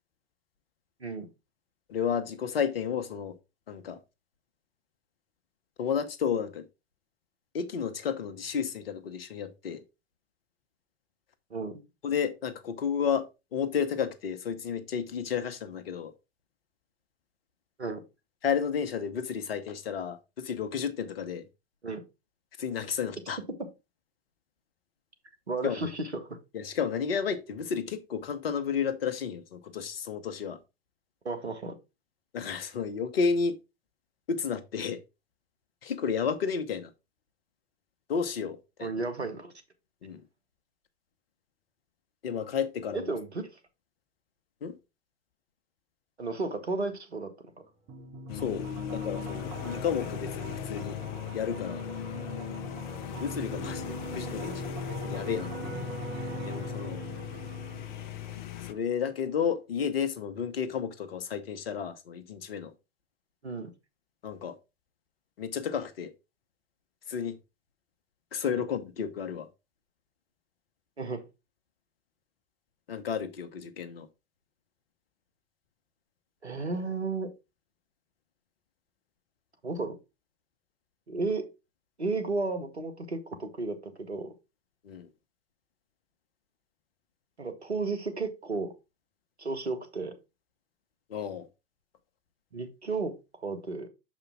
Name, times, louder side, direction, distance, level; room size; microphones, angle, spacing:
voice 1, 1.9-3.3 3.7-4.0 5.8-6.6 7.5-9.8 12.0-16.1 18.4-21.5 22.6-23.4 25.6-25.9 26.5-30.6 32.3-33.6 34.3-35.0 35.8-36.9 38.1-39.0 40.0-40.2 42.2-43.1 44.6-44.8 48.3-51.0 51.3-51.8 53.1-54.7 55.0-55.7 56.4-57.0 58.7-62.7 64.2-64.5 65.4-66.1 67.1-67.4 68.3-69.5 72.9-74.1 84.8-85.1 91.1-91.5, left 7 dB, 65° left, 1.1 m, -32 dB
voice 2, 11.5-11.8 17.8-18.0 21.8-22.0 25.5-26.1 31.2-31.8 38.8-39.5 42.9-43.5 46.2-47.3 53.5-53.7 63.4-63.7 71.0-71.2 76.4-77.3 79.6-79.9 81.1-81.4 82.0-84.3 87.4-88.7 89.4-90.1 92.5-93.1 93.4-93.9, right 3 dB, 85° right, 1.3 m, -33 dB
sound 1, 47.9-58.9, right 1 dB, 35° right, 1.5 m, -40 dB
sound 2, 48.3-58.7, left 12 dB, 50° left, 0.7 m, -39 dB
6.8 x 4.9 x 3.5 m
figure-of-eight pair, 90°, 32 cm